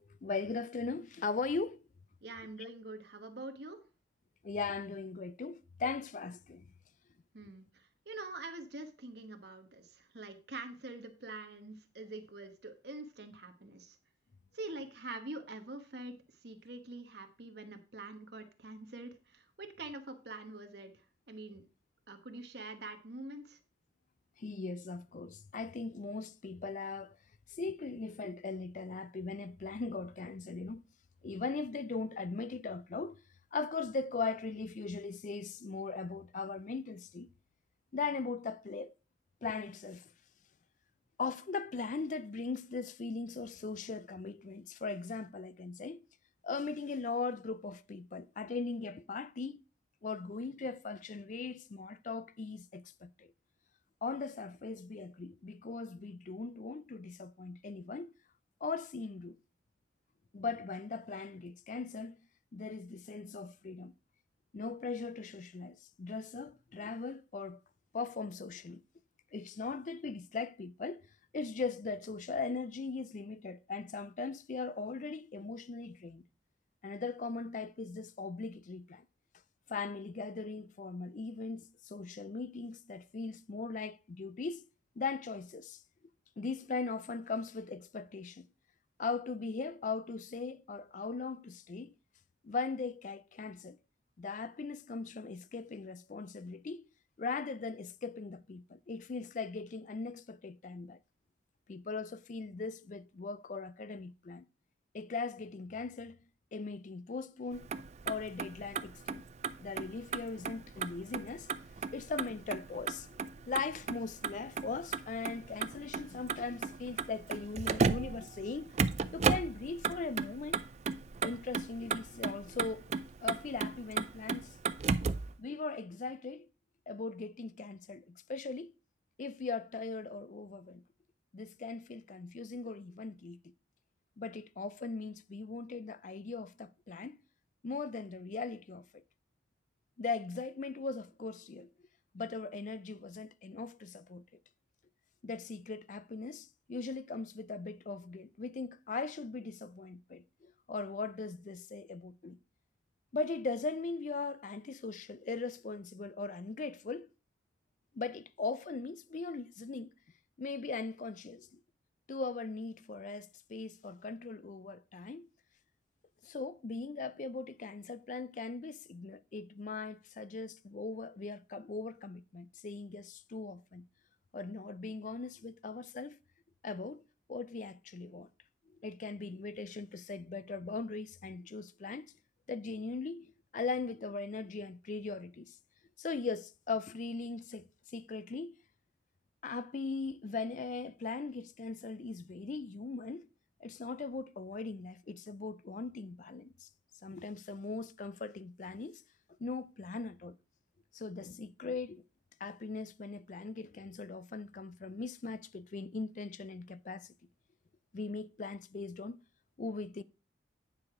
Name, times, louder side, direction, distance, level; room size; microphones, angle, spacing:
voice 1, 0.2-1.8 2.6-2.7 4.4-6.7 24.4-27.2 27.5-30.8 31.2-33.2 33.5-37.3 37.9-38.9 39.4-40.1 41.2-46.0 46.4-49.6 50.0-53.3 54.0-58.1 58.6-59.4 60.3-62.2 62.5-63.9 64.5-67.6 67.9-68.8 69.3-71.0 71.3-76.2 76.8-79.0 79.7-84.6 85.0-85.8 86.4-88.5 89.0-91.9 92.4-93.8 94.2-96.9 97.2-101.0 101.7-104.4 104.9-106.2 106.5-107.7 108.1-109.2 109.6-111.5 111.9-113.2 113.5-118.7 119.1-120.6 121.2-122.9 123.2-124.6 125.4-126.5 126.9-128.7 129.2-130.8 131.3-133.4 134.2-137.2 137.6-139.0 140.0-141.7 142.1-144.2 145.2-152.4 153.1-157.1 157.9-159.9 160.4-161.6 162.1-165.3 166.2-173.8 174.3-176.2 176.6-177.0 177.3-178.3 178.8-182.1 182.5-185.6 186.0-187.7 187.9-188.5 189.4-193.3 193.6-196.7 197.0-199.0 199.4-200.4 200.9-202.0 202.4-207.1 207.9-209.2 209.6-210.0, left 4 dB, 40° left, 0.4 m, -39 dB
voice 2, 2.2-3.8 7.3-14.0 14.5-16.2 16.4-20.9 21.3-21.6 22.1-23.6, right 2 dB, 60° right, 1.2 m, -45 dB
Motor vehicle (road), 107.5-125.3, right 5 dB, 35° right, 0.4 m, -36 dB
9.5 x 4.9 x 4.8 m
head